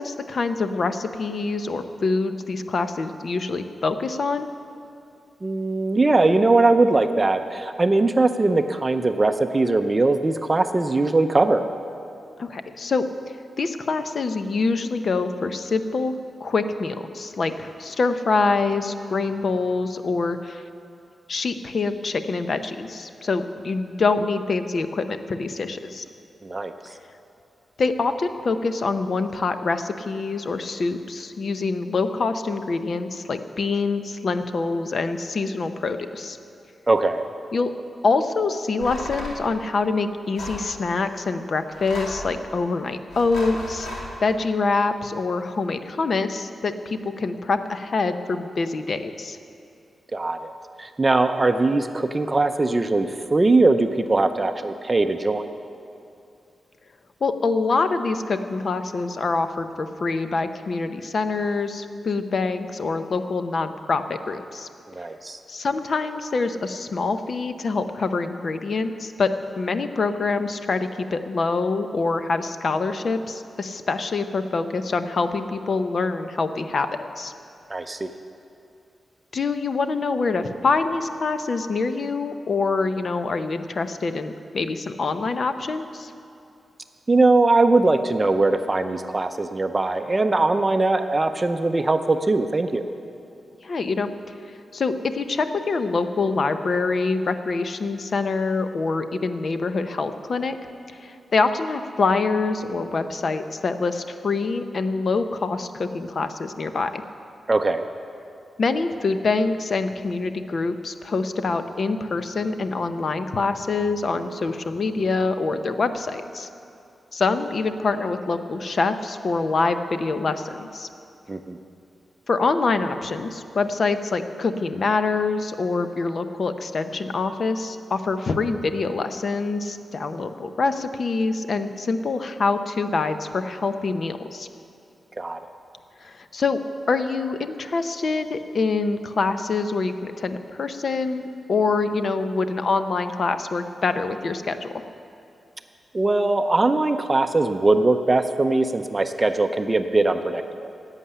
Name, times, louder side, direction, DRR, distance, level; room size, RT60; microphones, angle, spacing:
voice 1, 0.0-4.5 12.4-13.1 13.6-20.6 21.3-26.0 27.8-36.4 37.5-37.7 38.0-44.0 44.2-49.4 57.2-64.7 65.5-69.3 69.6-76.9 77.2-77.3 79.3-86.1 93.6-94.1 94.7-100.6 101.0-107.0 108.6-116.5 117.1-120.9 122.3-134.5 136.0-136.6 136.9-144.7, left 4 dB, 55° left, 9 dB, 0.7 m, -25 dB
voice 2, 5.4-11.6 26.4-26.7 36.9-37.2 50.1-50.5 50.8-55.5 64.9-65.4 77.7-78.1 87.1-92.8 107.5-107.8 121.3-121.6 135.2-135.4 145.9-150.7, right 2 dB, 25° right, 8 dB, 0.6 m, -21 dB
sound 1, 38.8-39.4 40.4-40.7 41.7-42.3 43.1-44.1, left 1 dB, 90° left, 2.5 m, -34 dB
11.5 x 8.2 x 9.9 m, 2.6 s
cardioid pair, 90°, 0 cm